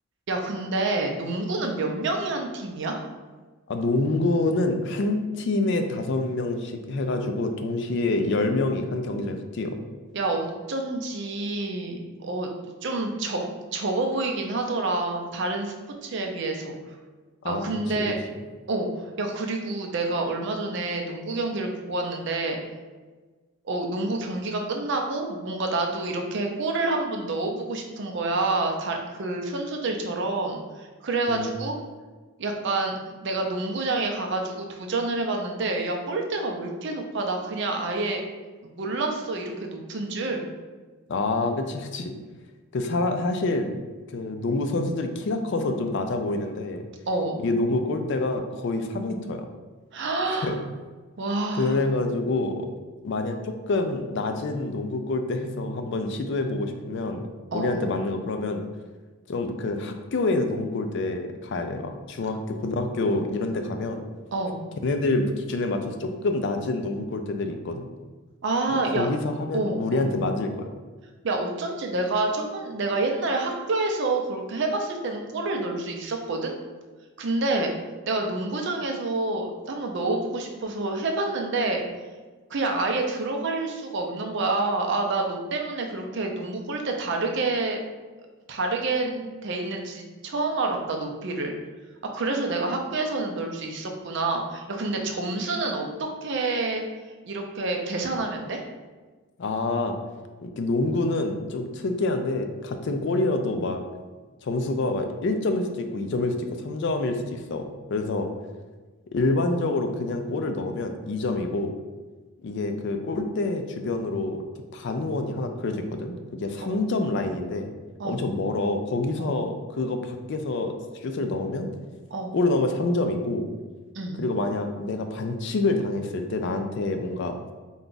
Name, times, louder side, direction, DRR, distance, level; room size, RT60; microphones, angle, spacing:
voice 1, 0.3-3.0 10.1-12.5 12.8-13.4 13.7-15.7 16.0-16.8 17.4-18.2 18.7-18.9 19.2-22.6 23.7-31.7 32.4-32.9 33.2-38.2 38.6-40.5 47.1-47.4 49.9-50.5 51.2-51.8 57.5-57.8 64.3-64.6 68.4-69.1 69.5-70.1 71.2-76.5 77.2-77.7 78.1-81.8 82.5-87.8 88.5-91.5 92.1-95.9 96.2-96.8 97.2-98.6 116.6-116.8 118.0-118.2 119.2-119.3 122.1-122.4 123.9-124.3, right 2 dB, 55° right, 2 dB, 0.5 m, -28 dB
voice 2, 3.7-9.8 17.4-18.1 31.3-31.5 41.1-42.1 42.7-43.7 44.1-46.9 47.4-49.5 50.3-50.6 51.6-52.7 53.0-57.3 57.5-58.6 59.3-64.0 64.8-67.9 69.0-70.7 99.4-100.0 100.4-103.8 104.4-108.3 109.1-111.7 112.4-114.4 114.7-117.7 118.0-121.7 122.3-123.5 124.2-127.4, left 2 dB, 55° left, 6 dB, 0.3 m, -27 dB
3.8 x 2.3 x 3.8 m, 1.3 s
head